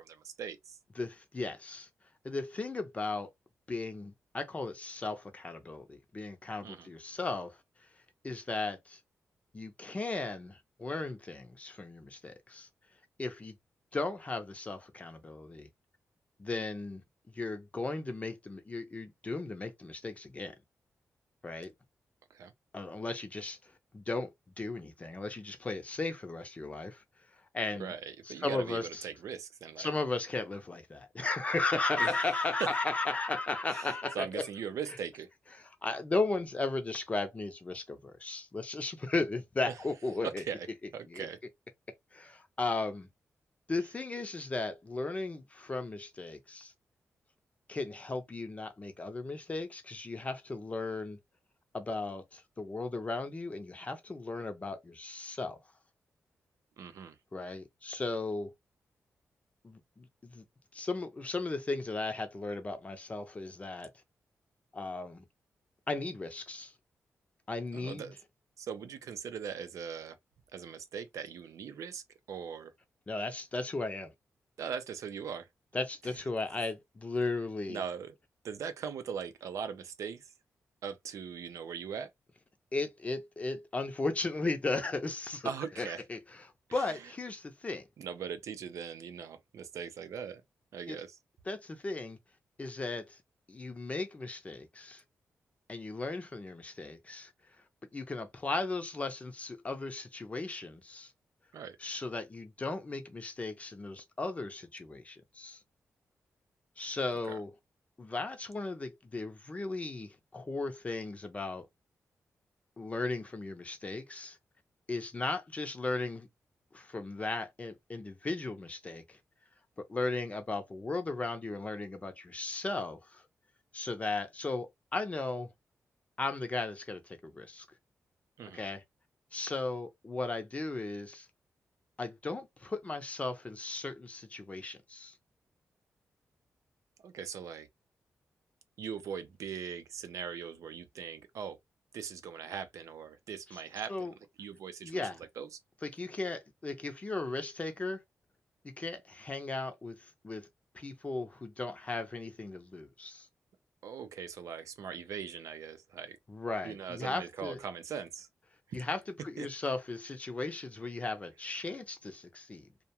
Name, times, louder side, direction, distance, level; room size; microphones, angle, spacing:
voice 1, 0.0-0.8 6.6-6.9 22.3-22.5 27.8-29.9 32.0-32.2 32.6-32.7 33.7-35.3 39.7-39.8 40.2-40.7 40.9-41.4 56.8-57.2 67.7-68.1 68.6-70.2 70.5-72.0 72.3-72.7 74.6-75.5 76.0-76.2 77.7-78.1 78.4-80.3 80.8-82.1 85.4-86.0 86.7-87.1 88.0-90.4 90.7-91.2 101.5-101.8 107.3-107.4 128.4-128.6 137.0-137.7 138.8-141.6 141.9-144.1 144.4-145.1 145.4-145.6 153.8-156.2 156.6-158.3 158.7-158.9 159.4-159.5, right 7 dB, 80° right, 0.5 m, -40 dB
voice 2, 1.0-1.9 2.2-3.3 3.7-7.6 8.2-9.0 9.5-12.7 13.2-13.6 13.9-15.7 16.4-17.0 17.3-20.6 21.4-21.7 22.7-27.0 27.5-27.9 28.2-29.1 29.8-34.5 35.8-40.4 41.1-41.3 42.1-43.1 43.7-46.7 47.7-51.2 51.7-55.6 57.3-58.5 59.6-60.4 60.7-63.9 64.7-65.2 65.9-66.7 67.5-68.1 73.1-74.1 75.7-77.8 82.7-85.5 85.8-86.2 86.7-87.9 90.9-91.0 91.5-92.2 92.6-93.2 93.5-95.0 95.7-97.3 97.9-101.1 101.8-105.6 106.8-107.5 108.0-111.7 112.8-114.4 114.9-116.3 116.7-119.2 119.8-123.2 123.7-125.5 126.2-127.6 128.5-128.8 129.3-131.3 132.0-135.2 143.5-143.6 143.9-144.1 144.8-145.2 145.8-148.0 148.6-150.5 150.7-153.3 156.3-157.6 158.7-162.7, left 3 dB, 25° left, 0.5 m, -36 dB
2.4 x 2.1 x 2.8 m
wide cardioid pair, 120°, 5 cm